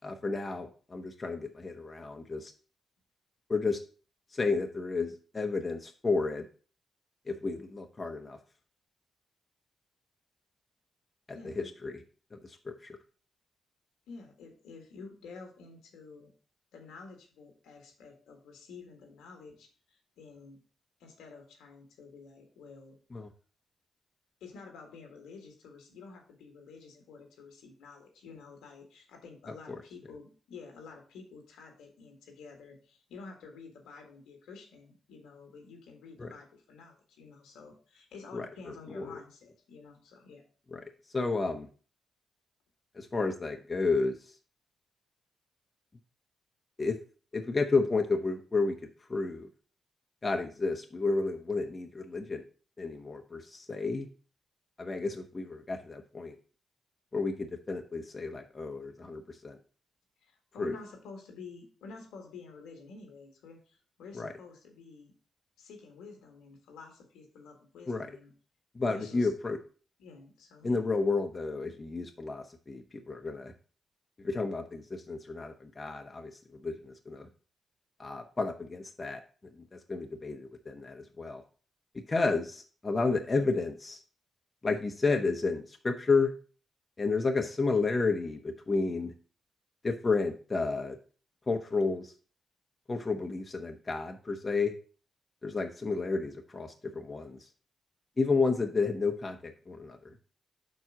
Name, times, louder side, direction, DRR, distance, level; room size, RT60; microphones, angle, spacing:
voice 1, 0.0-2.5 3.5-3.8 4.3-6.4 7.3-8.4 11.3-11.9 12.3-13.0 23.1-23.3 29.7-29.8 36.2-36.3 38.3-39.2 40.7-40.8 41.1-41.7 42.9-44.1 46.8-47.0 47.3-48.8 49.1-49.5 50.2-52.4 52.8-54.1 54.8-56.4 57.1-59.6 60.6-60.8 64.1-64.3 67.9-68.1 68.7-69.6 70.6-73.5 74.2-77.3 78.0-79.2 79.6-81.4 82.1-84.0 84.6-86.3 87.0-89.1 89.8-91.0 91.5-92.1 92.9-94.8 95.4-97.4 98.2-100.1, left 3 dB, 35° left, 4 dB, 1.1 m, -31 dB
voice 2, 11.3-11.7 14.1-16.3 16.7-20.6 21.0-23.0 24.4-40.4 60.2-65.1 65.6-68.3 68.8-69.3 70.0-70.8, left 4 dB, 85° left, 3 dB, 1.6 m, -50 dB
5.3 x 4.6 x 6.1 m, 0.39 s
supercardioid pair, 45°, 0 cm